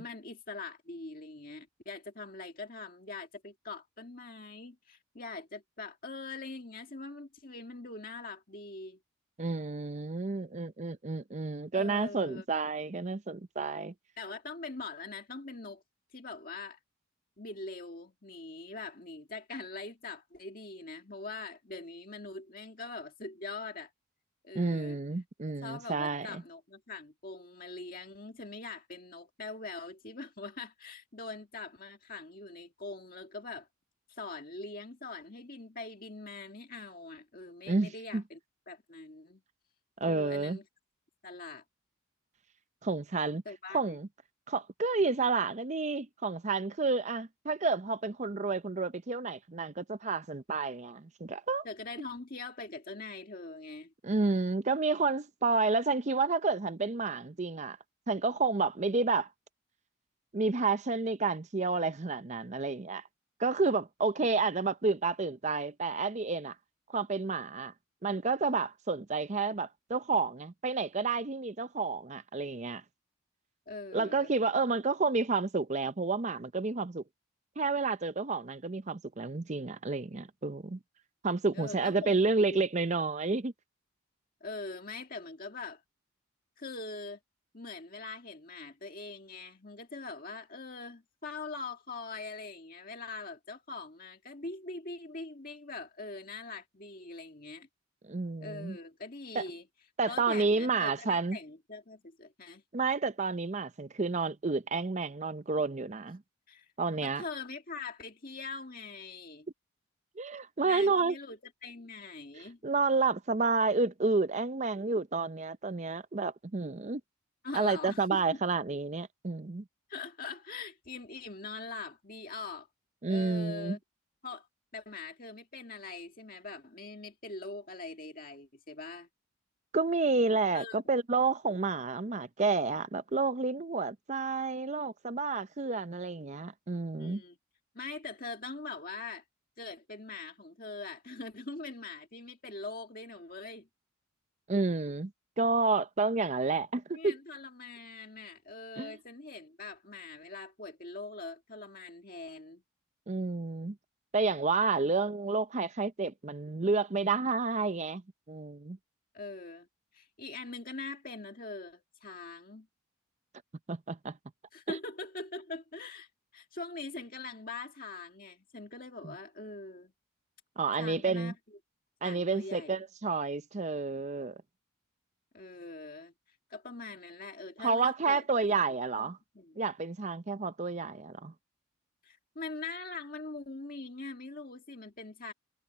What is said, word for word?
มันอิสระดีอะไรเงี้ยอยากจะทำอะไรก็ทำอยากจะไปเกาะต้นไม้อยากจะแบบเอออะไรอย่างเงี้ยฉันว่ามันชีวิตมันดูน่ารักดีอืมอืมอืมอืมอืมเก็น่าสนใจออก็น่าสนใจแต่ว่าต้องเป็นหมอแล้วนะต้องเป็นนกที่แบบว่าบินเร็วหนีแบบหนีจากการไล่จับได้ดีนะเพราะว่าเดี๋ยวนี้มนุษย์แม่งก็แบบสุดยอดอ่ะเอออืมอืมชอบแบบใช่ว่าจับนกมาขังกรงมาเลี้ยงฉันไม่อยากเป็นนกแต้วแววที่แบบว่าโดนจับมาขังอยู่ในกรงแล้วก็แบบสอนเลี้ยงสอนให้บินไปบินมาไม่เอาอ่ะเออไม่อืมไม่ได้อยากเป็นแบบนั้นเอเอออันนั้นอสละของฉันแต่ว่าของของก็อิสระก็ดีของฉันคืออะถ้าเกิดพอเป็นคนรวยคนรวยไปเที่ยวไหนนางก็จะพาฉันไปไงฉันก็ เธอก็ได้ท่องเที่ยวไปกับเจ้านายเธอไงอืมก็มีคนสปอยแล้วฉันคิดว่าถ้าเกิดฉันเป็นหมาจริงๆอ่ะฉันก็คงแบบไม่ได้แบบมี passion ในการเที่ยวอะไรขนาดนั้นอะไรอย่างเงี้ยก็คือแบบโอเคอาจจะแบบตื่นตาตื่นใจแต่ at the end อ่ะความเป็นหมาอะมันก็จะแบบสนใจแค่แบบเจ้าของไงไปไหนก็ได้ที่มีเจ้าของอ่ะอะไรอย่างเงี้ยเแล้วก็คิดออว่าเออมันก็คงมีความสุขแล้วเพราะว่าหมามันก็มีความสุขแค่เวลาเจอเจ้าของนั้นก็มีความสุขแล้วจริงๆอ่ะอะไรอย่างเงี้ยเออความสุขเออของฉันอาจจะก็คงเป็นเรื่องเล็กๆน้อยเออไม่แต่มันก็แบบคือเหมือนเวลาเห็นหมาตัวเองไงมันก็จะแบบว่าเออเฝ้ารอคอยอะไรอย่างเงี้ยเวลาแบบเจ้าของมาก็บิ๊กบิ๊กบิ๊กบิ๊กบิ๊กแบบเออน่ารักดีอะไรอย่างเงี้ยๆอืม เออก็ดีแต่แต่แล้วตอนนี้หมาแถมนะเธอก็ได้ฉันแต่งเสื้อผ้าสวยๆฮะ ไม่แต่ตอนนี้หมาฉันคือนอนอืดแอ้งแมงนอนกรนอยู่นะตอนเนี้ยก็เธอไม่พาไปเที่ยวไงไม่นางนอนก็ไม่รู้จะไปไหนนอนหลับสบายอืดอืดแอ้งแมงอยู่ตอนเนี้ยตอนเนี้ยแบบหืมอ๋อเหรอ อะไรจะสบายขนาดนี้เนี่ยอืม กินอิ่มนอนหลับดีออกอืเออมเพราะแต่หมาเธอไม่เป็นอะไรใช่ไหมแบบไม่ไม่เป็นโรคอะไรใดๆใช่ป่ะก็มีแหละเออก็เป็นโรคของหมาหมาแก่อะแบบโรคลิ้นหัวใจโรคสะบ้าเขื่อนอะไรอย่างเงี้ยอืมอืมไม่แต่เธอต้องแบบว่าเกิดเป็นหมาของเธออ่ะเธอต้องเป็นหมาที่ไม่เป็นโรคด้วยหนูเว้ย อืมก็ต้องอย่างนั้นแหละ ไม่งั้นทรมานอ่ะเออฉันเห็นแบบหมาเวลาป่วยเป็นโรคแล้วทรมานแทนอืมแต่อย่างว่าเรื่องโรคภัยไข้เจ็บมันเลือกไม่ได้ไงอืมเอออีกอันหนึงก็น่าเป็นนะเธอช้าง ช่วงนี้ฉันกำลังบ้าช้างไงฉันก็เลยบอกว่าเอออ๋ออันช้างก็นี้เป็นน่าเป็นช้างอันนี้เป็น ตัวใหญ่ second choice เธอเออก็ประมาณนั้นแหละเออถ้าเลืเพราะว่าแค่อกเกิดตัวใหญ่อะเหรอต้องเป็นอยากเป็นช้างแค่เพราะตัวใหญ่อะเหรอมันน่ารักมันมุ้งมิ้งอ่ะไม่รู้สิมันเป็นช้าง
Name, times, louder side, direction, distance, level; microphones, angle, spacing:
voice 1, 0.0-9.0 11.7-12.4 14.2-15.8 16.1-16.8 17.4-23.9 24.4-25.0 25.6-33.7 34.1-38.4 38.7-39.4 40.0-40.6 41.2-41.6 43.5-44.0 51.6-53.9 73.7-74.3 81.5-82.6 84.4-85.8 86.6-87.2 87.5-97.7 98.4-99.6 100.1-102.6 106.5-106.7 107.0-109.5 110.6-112.6 117.4-118.4 119.9-122.7 123.1-123.8 124.2-124.5 124.7-129.1 130.5-130.8 137.0-137.4 137.8-139.2 139.6-143.7 146.9-152.6 159.1-159.7 159.9-162.7 164.5-169.9 170.8-171.3 172.0-172.8 175.3-176.1 176.5-178.2 178.7-179.1 179.4-179.6 182.0-185.3, left 3 dB, 40° left, 1.9 m, -43 dB
voice 2, 9.4-13.9 24.5-26.4 37.7-38.2 40.0-40.6 42.8-43.4 43.7-44.1 44.5-51.7 54.0-57.8 58.1-59.3 60.3-63.0 63.4-66.5 66.9-67.7 68.0-72.8 73.9-77.0 77.6-80.8 81.2-83.5 98.1-98.8 99.3-99.4 100.0-101.4 102.7-106.2 106.8-107.2 110.2-111.2 112.6-117.0 117.5-119.6 123.0-123.8 129.7-137.2 144.5-145.1 145.4-147.2 148.8-148.9 153.1-153.8 154.1-158.0 158.3-158.8 163.7-164.2 164.7-164.8 169.0-169.1 170.6-171.3 172.0-174.4 177.6-179.2 179.6-181.3, right 4 dB, 35° right, 0.6 m, -30 dB
head